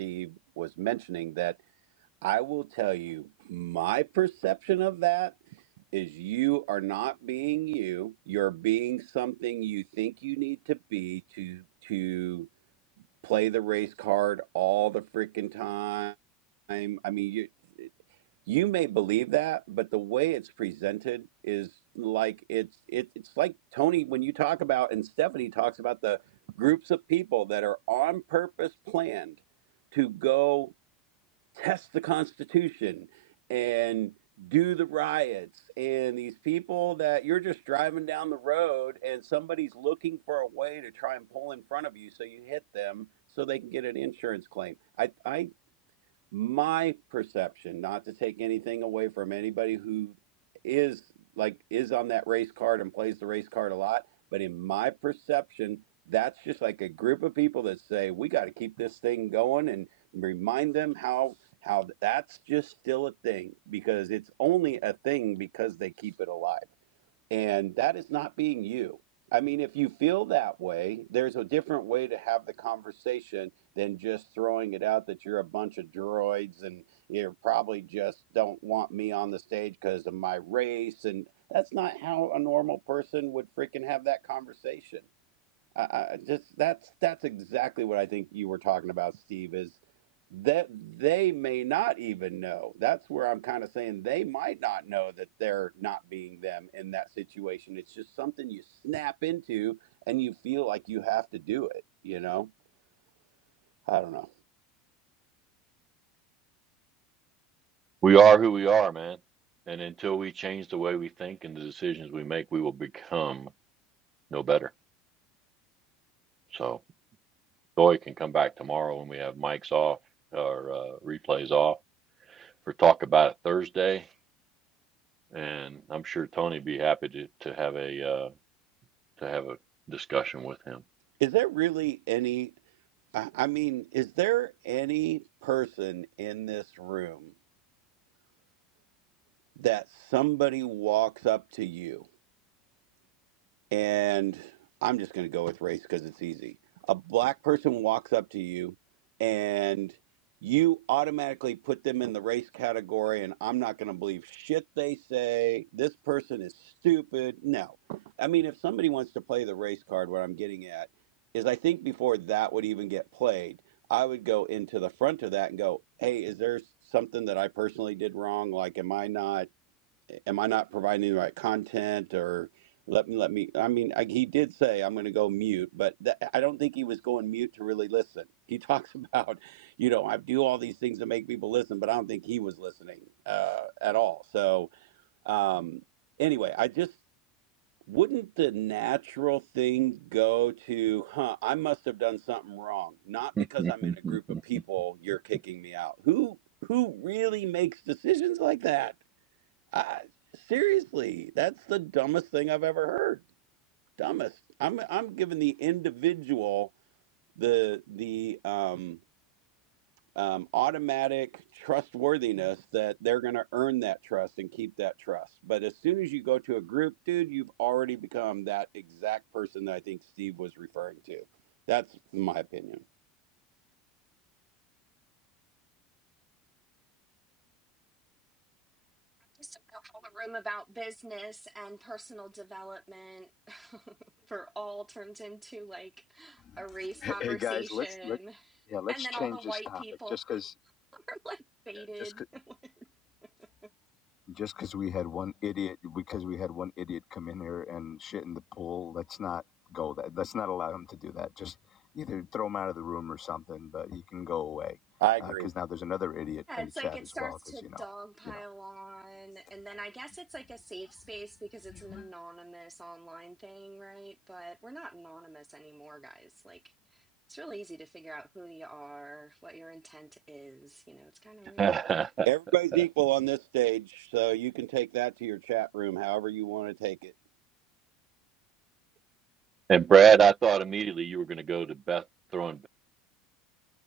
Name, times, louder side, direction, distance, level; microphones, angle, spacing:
voice 1, 0.0-1.6 2.2-5.6 5.9-12.5 13.2-16.1 16.7-17.5 17.8-17.9 18.5-26.2 26.6-29.3 29.9-30.7 31.5-43.1 43.3-45.5 46.3-50.1 50.6-51.1 51.4-54.0 54.3-55.8 56.1-59.9 60.1-61.4 61.6-66.6 67.3-69.0 69.3-73.5 73.8-76.8 77.1-81.2 81.5-85.0 85.8-89.8 90.3-99.8 100.1-102.5 103.9-104.3 131.2-132.5 133.1-137.3 139.6-142.0 143.7-146.6 146.9-148.7 149.2-150.0 150.4-160.9 161.3-163.6 163.9-169.5 170.1-183.0 183.3-184.9 185.3-185.8 186.2-187.0 187.9-196.4 196.6-198.9 199.7-200.1 200.3-203.2 204.0-206.7 207.4-209.0 210.2-221.2 221.7-222.8 255.0-255.5 272.3-277.1, right 18 dB, 80° right, 0.5 m, -29 dB
voice 2, 108.0-109.2 109.7-113.5 114.3-114.7 116.5-116.8 117.8-120.0 120.3-121.8 122.4-122.5 122.8-124.1 125.3-128.3 129.2-129.6 129.9-130.8 193.4-194.6 271.6-272.3 279.7-282.0 282.3-282.7, right 7 dB, 20° right, 1.1 m, -26 dB
voice 3, 229.4-238.4 238.9-240.4 240.9-242.6 243.2-243.7 256.5-266.6 266.9-267.0 267.3-271.8, right 2 dB, 5° right, 2.8 m, -44 dB
voice 4, 237.0-238.2 238.7-240.5 242.0-242.3 244.3-249.4 249.7-254.8 255.2-257.4 257.7-257.8 258.2-258.4 261.7-262.1, left 9 dB, 25° left, 2.6 m, -37 dB
supercardioid pair, 170°, 0 cm